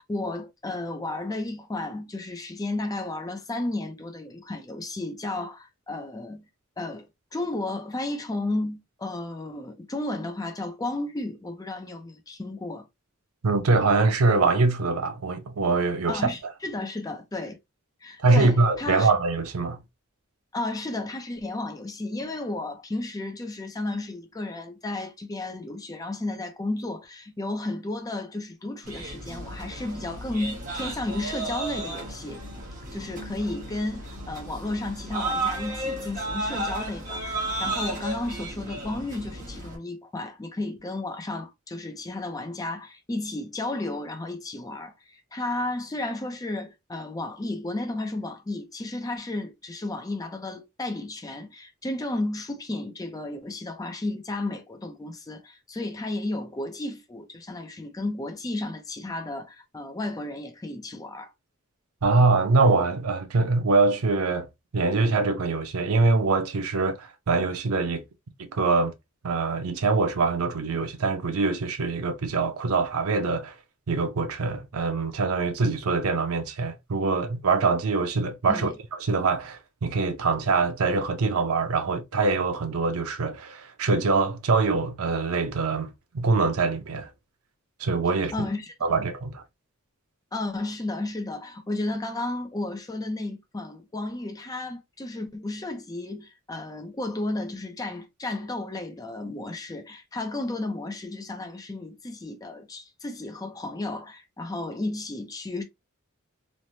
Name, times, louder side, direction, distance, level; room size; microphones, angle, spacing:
voice 1, 0.0-6.4 6.8-12.9 16.1-17.6 18.0-19.1 20.5-32.4 32.9-61.3 78.5-78.7 88.3-88.7 90.3-105.6, left 2 dB, 15° left, 0.5 m, -33 dB
voice 2, 13.4-16.2 18.2-19.8 62.0-64.5 64.7-68.0 68.4-68.9 69.2-73.6 73.9-78.7 79.0-87.1 87.8-88.5 88.8-89.4, right 3 dB, 90° right, 0.5 m, -24 dB
sound 1, 28.8-39.8, right 2 dB, 40° right, 1.0 m, -33 dB
3.1 x 2.1 x 2.6 m
head